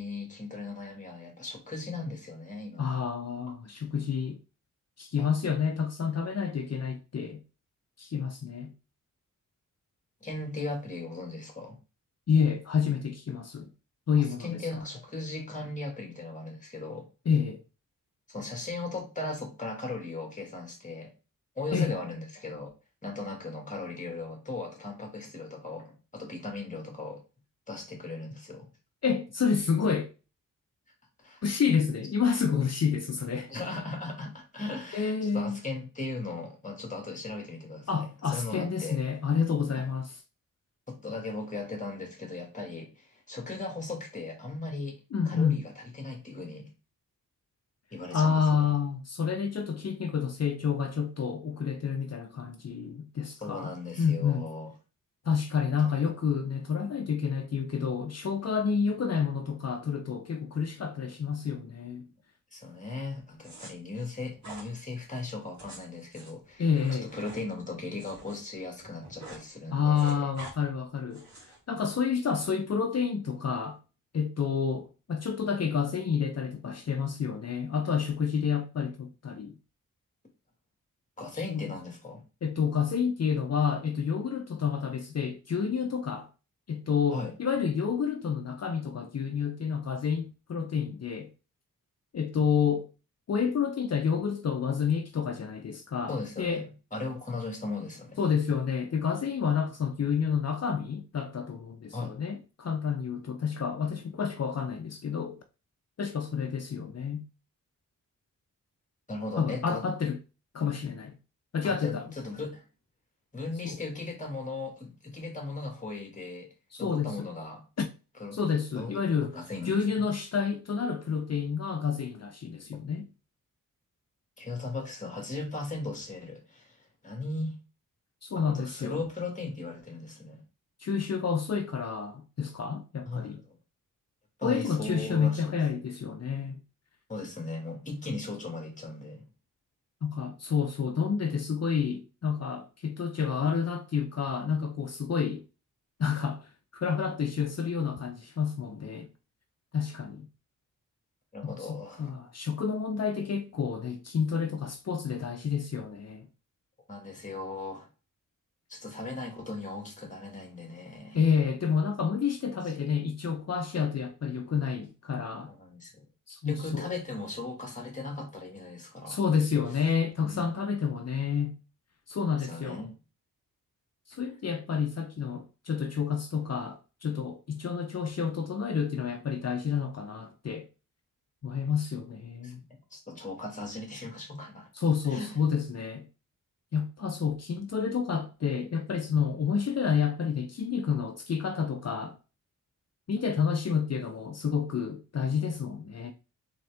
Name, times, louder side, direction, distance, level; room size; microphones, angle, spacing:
voice 1, 0.0-2.9 5.2-5.3 10.2-11.8 14.1-17.1 18.3-21.1 21.5-22.7 23.0-25.9 26.1-27.2 27.7-28.7 31.2-31.4 33.5-39.0 41.0-45.0 45.2-46.7 47.9-48.7 53.4-54.7 55.8-56.0 62.5-70.3 81.2-82.2 87.1-87.3 96.1-98.2 101.9-102.1 109.1-109.8 111.6-112.6 113.3-116.5 116.8-117.6 118.2-118.4 118.7-119.8 124.4-127.6 128.3-130.4 133.1-133.6 134.4-135.4 137.1-139.3 151.3-152.1 156.9-157.9 158.7-161.2 162.6-162.8 165.5-166.0 166.4-169.2 170.2-170.5 172.2-172.9 182.4-184.7 185.1-185.4, left 3 dB, 20° left, 1.7 m, -38 dB
voice 2, 2.8-4.4 5.0-7.4 8.0-8.7 12.3-13.7 14.1-14.8 17.3-17.6 21.7-21.9 29.0-30.1 31.4-33.5 34.9-35.6 37.9-40.1 45.1-45.6 48.1-54.5 55.3-62.1 66.6-67.1 69.7-73.8 74.1-79.6 81.5-81.7 82.4-86.3 86.7-91.3 92.1-92.9 93.3-96.6 98.2-105.4 106.0-107.2 109.4-110.2 110.5-111.2 111.5-112.1 113.6-113.8 116.7-117.3 117.8-117.9 118.3-119.4 119.7-123.1 128.2-129.0 130.8-133.4 134.4-136.6 140.0-145.4 146.0-146.4 146.7-149.1 149.7-150.3 151.4-156.3 161.1-165.5 166.3-166.9 169.1-171.5 172.1-172.8 174.1-180.7 181.4-182.6 184.7-186.1 186.7-192.2 193.1-196.1, left 6 dB, 50° left, 0.6 m, -29 dB
sound 1, 63.4-63.7 64.4-64.7 65.4-68.4 68.7-69.4 69.7-70.5 71.1-71.6, right 2 dB, 55° right, 2.2 m, -47 dB
4.1 x 3.6 x 3.3 m
wide cardioid pair, 90°, 34 cm